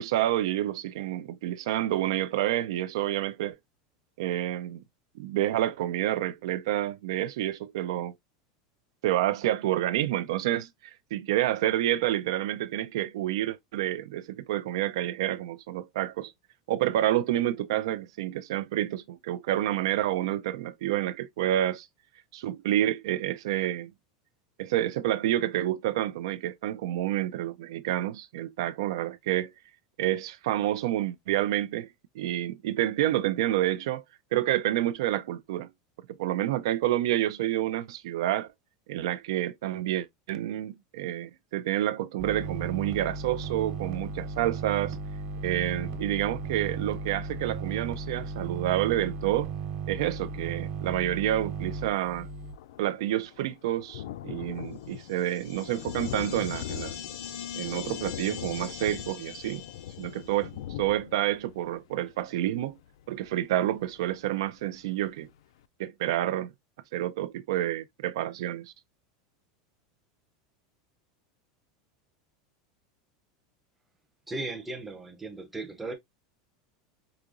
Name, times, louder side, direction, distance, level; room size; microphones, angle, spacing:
voice 1, 0.0-3.6 4.2-4.8 5.2-8.1 9.0-16.3 16.7-21.9 22.3-23.9 24.6-29.5 30.0-31.9 32.2-34.0 34.3-35.7 36.2-38.5 38.9-45.0 45.4-49.5 49.9-52.3 52.8-56.9 57.5-59.6 60.0-60.5 60.8-62.8 63.1-65.3 65.8-66.5 66.9-68.7, right 13 dB, 65° right, 0.4 m, -29 dB
sound 1, 42.2-52.5, right 4 dB, 45° right, 1.1 m, -36 dB
Thunder, 51.5-51.6 51.8-64.4 64.9-65.0 65.3-65.4, left 11 dB, 70° left, 0.3 m, -41 dB
sound 2, 55.0-60.4, left 9 dB, 55° left, 0.7 m, -42 dB
voice 2, 74.3-75.9, right 2 dB, 5° right, 0.5 m, -36 dB
4.8 x 2.8 x 2.4 m
supercardioid pair, 180°, 3 cm